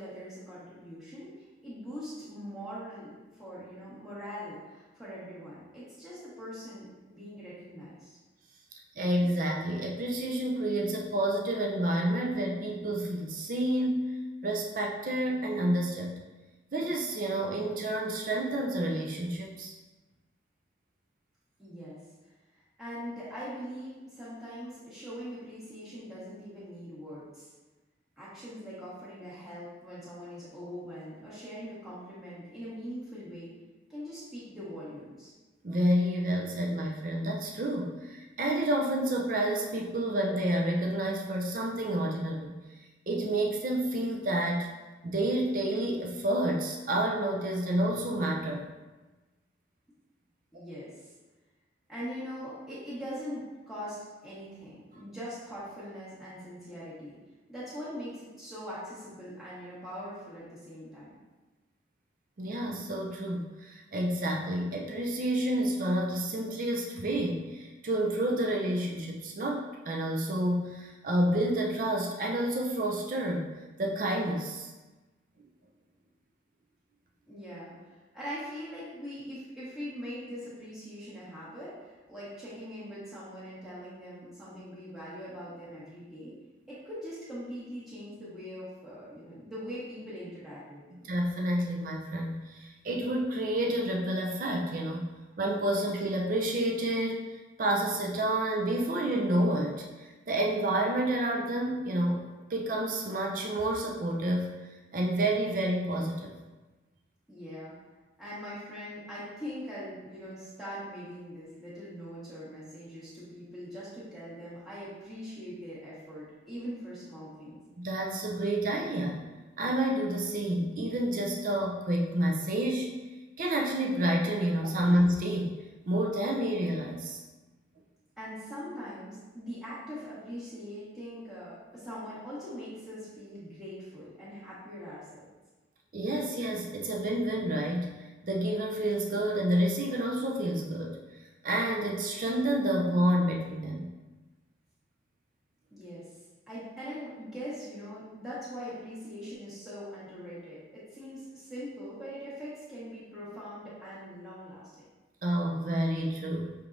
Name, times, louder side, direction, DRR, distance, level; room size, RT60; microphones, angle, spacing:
voice 1, 0.0-8.1 21.6-22.0 22.6-27.5 28.2-33.5 33.9-35.3 50.5-51.1 51.9-54.0 54.2-57.2 57.5-61.2 77.3-86.3 86.7-91.1 107.3-107.8 108.2-117.6 124.8-125.0 128.2-135.3 145.7-146.1 146.5-154.8, equal, ahead, -11 dB, 1.0 m, -42 dB
voice 2, 9.0-14.2 14.4-16.1 16.7-19.7 35.6-42.5 43.1-44.7 45.0-48.7 62.4-73.5 73.8-74.7 91.0-95.1 95.4-97.2 97.6-102.2 102.5-104.5 104.9-106.3 117.8-119.2 119.6-122.9 123.4-125.6 125.9-127.2 135.9-137.9 138.2-141.0 141.4-143.9 155.2-156.5, right 1 dB, 45° right, 0 dB, 0.5 m, -29 dB
5.8 x 3.4 x 2.5 m, 1.2 s
head